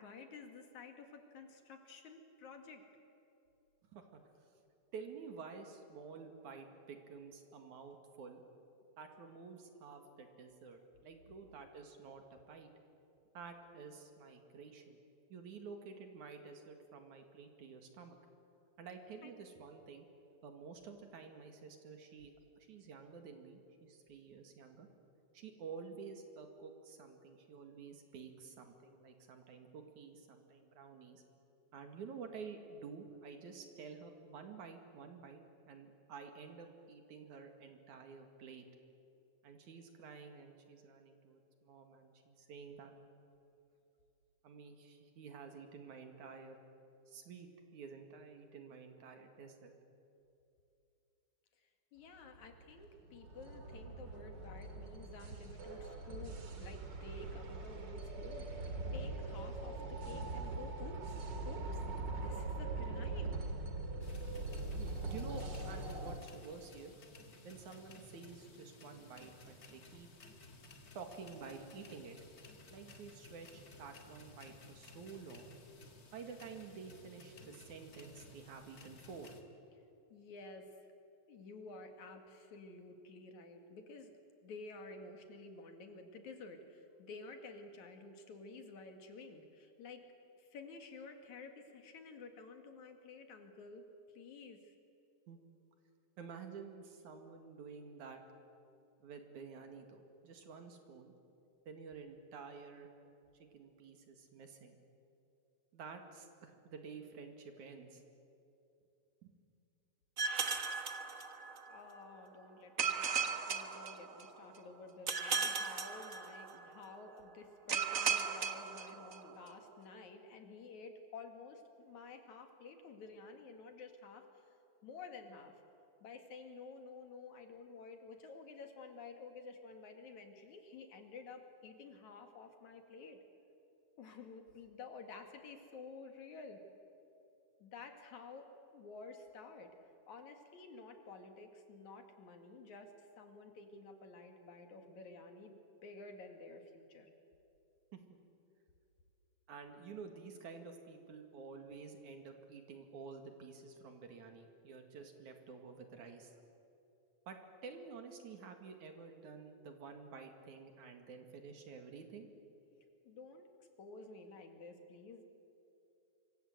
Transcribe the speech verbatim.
but it is the site of a construction project. Tell me why a small bite becomes a mouthful that removes half the dessert. Like, bro, that is not a bite. That is migration. You relocated my dessert from my plate to your stomach. And I tell you this one thing. Uh, most of the time, my sister, she she's younger than me. She's three years younger. She always uh, cooks something. She always bakes something, like sometimes cookies, sometimes brownies. And you know what I do? I just tell her one bite, one bite, and I end up eating her entire plate. And she's crying and she's running towards mom and she's saying that, Mummy, he has eaten my entire sweet, he has entire eaten my entire dessert. Yeah, I think people think the word bite means unlimited scoop, like take a whole scoop, take half of the cake and go, oops, oops, this is a crime. You know, and what's worse here? When someone says just one bite, but they keep talking by eating it, like they stretch that one bite for so long. By the time they finish the sentence, they have eaten four. Yes, you are absolutely right because they are emotionally bonding with the dessert. They are telling childhood stories while chewing. Like, finish your therapy session and return to my plate, uncle, please. Imagine someone doing that with biryani though. Just one spoon, then your entire chicken piece is missing. That's the day friendship ends. Oh, don't let me don't get me started over biryani. How my how this person arrived my home last night and he ate almost my half plate of biryani and not just half, more than half. By saying no, no, no, I don't want it. Which okay, just one bite, okay, just one bite, and eventually he ended up eating half of my plate. The audacity is so real. That's how wars start. Honestly, not politics, not money, just someone taking up a light bite of biryani bigger than their future. And you know, these kind of people always end up eating all the pieces from biryani. You're just left over with rice. But tell me honestly, have you ever done the one bite thing and then finish everything? Don't expose me like this, please.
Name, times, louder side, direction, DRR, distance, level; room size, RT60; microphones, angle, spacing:
voice 1, 0.0-2.8 19.2-19.3 51.6-61.8 62.2-63.4 80.1-80.8 81.3-84.1 84.4-90.0 90.4-93.8 94.1-94.7 111.7-124.5 124.8-125.5 126.0-133.2 134.0-136.6 137.6-139.7 140.1-147.1 163.0-163.5 163.8-165.3, left 3 dB, 65° left, 5 dB, 3.3 m, -52 dB
voice 2, 3.9-4.2 4.9-8.4 9.0-12.7 13.3-15.0 15.3-18.2 18.8-20.1 20.4-22.3 22.7-24.9 25.3-31.2 31.7-35.4 35.7-38.6 39.4-42.9 44.4-46.6 47.1-49.7 64.8-66.9 67.4-70.1 70.9-72.2 72.7-75.5 76.1-79.3 95.3-95.4 96.2-98.2 99.0-101.1 101.7-102.9 103.4-104.8 105.7-108.0 109.2-109.3 147.9-148.0 149.5-156.4 157.3-162.3, right 5 dB, 70° right, 5 dB, 3.4 m, -51 dB
sound 1, 52.3-66.2, right 2 dB, 35° right, 2.6 m, -42 dB
sound 2, 64.0-79.4, left 2 dB, 35° left, 1.9 m, -57 dB
sound 3, 110.2-111.8 112.8-114.5 115.1-116.7 117.7-119.4, right 5 dB, 90° right, 0.7 m, -36 dB
26.0 x 24.5 x 8.0 m, 2.7 s
omnidirectional pair, 3.7 m